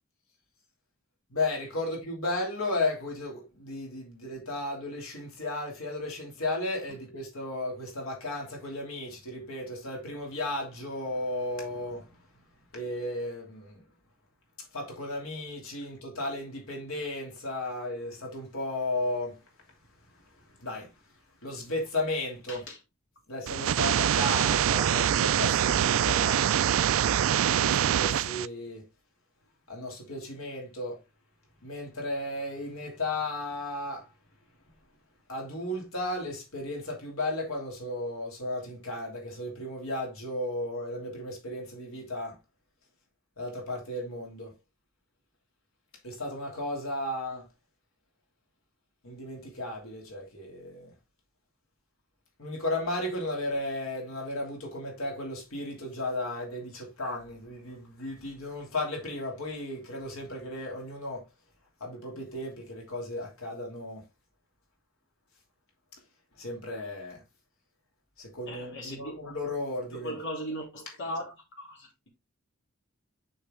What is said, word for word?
Beh, il ricordo più bello è come dicevo, di di dell'età adolescenziale, fine adolescenziale, è di questo questa vacanza con gli amici, ti ripeto, è stato il primo viaggio ehm, fatto con amici, in totale indipendenza, è stato un po', dai, lo svezzamento, l'essere un po' a casa, gestirsi al nostro piacimento, mentre in età adulta l'esperienza più bella è quando so- sono andato in Canada, che è stato il primo viaggio e la mia prima esperienza di vita dall'altra parte del mondo. È stata una cosa indimenticabile, cioè che l'unico rammarico è non avere, non aver avuto come te quello spirito già da- dai diciotto anni, di, di- di- di non farle prima. Poi credo sempre che le- ognuno abbia i propri tempi, che le cose accadano sempre secondo Eh, un, beh, se ti un loro ordine. qualcosa di nostalgico,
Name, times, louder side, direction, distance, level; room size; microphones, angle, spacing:
voice 1, 1.3-12.1 12.7-13.8 14.7-19.4 20.6-20.9 21.4-22.6 23.3-26.4 27.5-28.8 29.7-31.0 31.6-34.1 35.3-42.4 43.4-44.5 46.0-47.4 49.0-50.9 52.4-61.2 61.8-64.0 66.4-67.2 68.2-70.2, left 2 dB, 80° left, 3.0 m, -34 dB
sound 1, 23.5-28.5, right 9 dB, 70° right, 0.4 m, -24 dB
voice 2, 68.5-69.2 69.9-71.9, equal, 60° left, 3.6 m, -38 dB
6.6 x 5.7 x 3.7 m
head